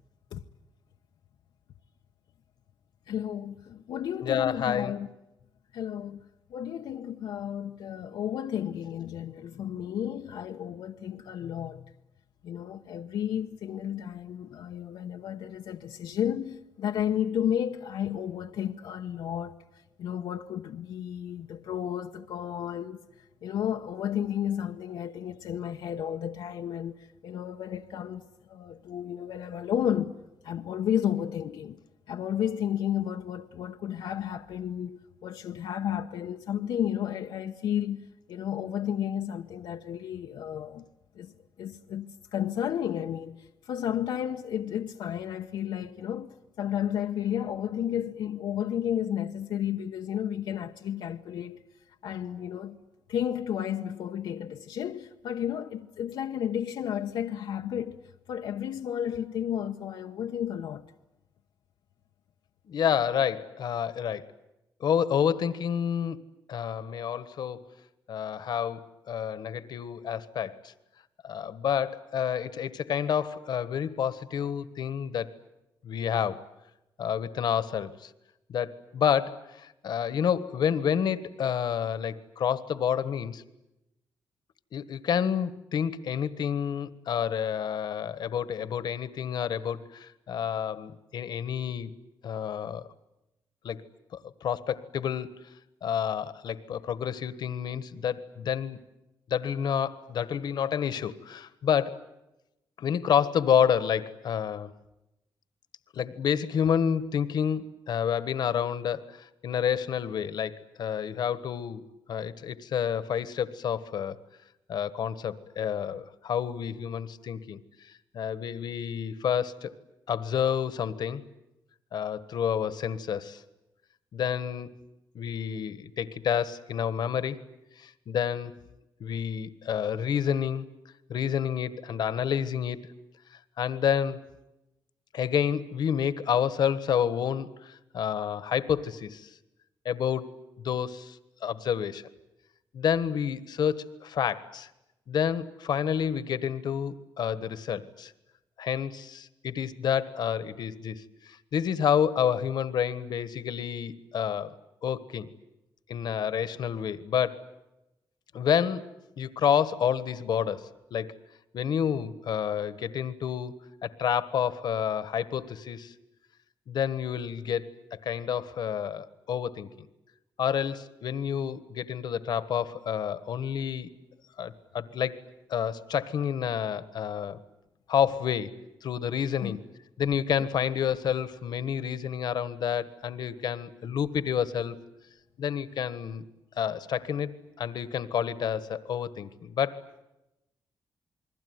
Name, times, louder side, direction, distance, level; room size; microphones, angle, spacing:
voice 1, 3.1-5.1 5.7-6.2 6.5-11.9 12.4-19.6 20.0-23.0 23.4-30.1 30.4-31.8 32.1-40.9 41.2-41.3 41.6-51.6 52.0-52.8 53.1-58.0 58.3-60.9 179.4-179.6, left 10 dB, 85° left, 1.0 m, -32 dB
voice 2, 4.2-4.9 62.7-64.3 64.8-66.2 66.5-67.6 68.1-70.7 71.2-75.3 75.8-76.5 77.0-78.1 78.5-83.4 84.7-91.9 92.2-92.9 93.6-93.8 94.1-95.3 95.8-98.8 99.3-102.0 102.8-104.7 105.9-111.8 112.1-114.2 114.7-117.6 118.1-119.7 120.1-121.2 121.9-123.4 124.1-124.7 125.1-127.4 127.8-128.5 129.0-130.7 131.1-132.8 133.3-134.2 135.1-139.3 139.8-140.3 140.6-142.0 142.7-144.7 145.1-148.1 148.6-154.5 154.8-155.3 155.9-157.4 158.3-158.9 159.2-161.2 161.5-163.5 163.8-165.9 166.7-169.9 170.4-173.9 174.4-175.2 175.5-177.4 177.9-178.5 178.8-179.6 180.0-184.8 185.4-186.2 186.6-187.3 187.6-189.8, left 8 dB, 65° left, 1.5 m, -29 dB
28.5 x 21.5 x 9.6 m
wide cardioid pair, 155°, 8 cm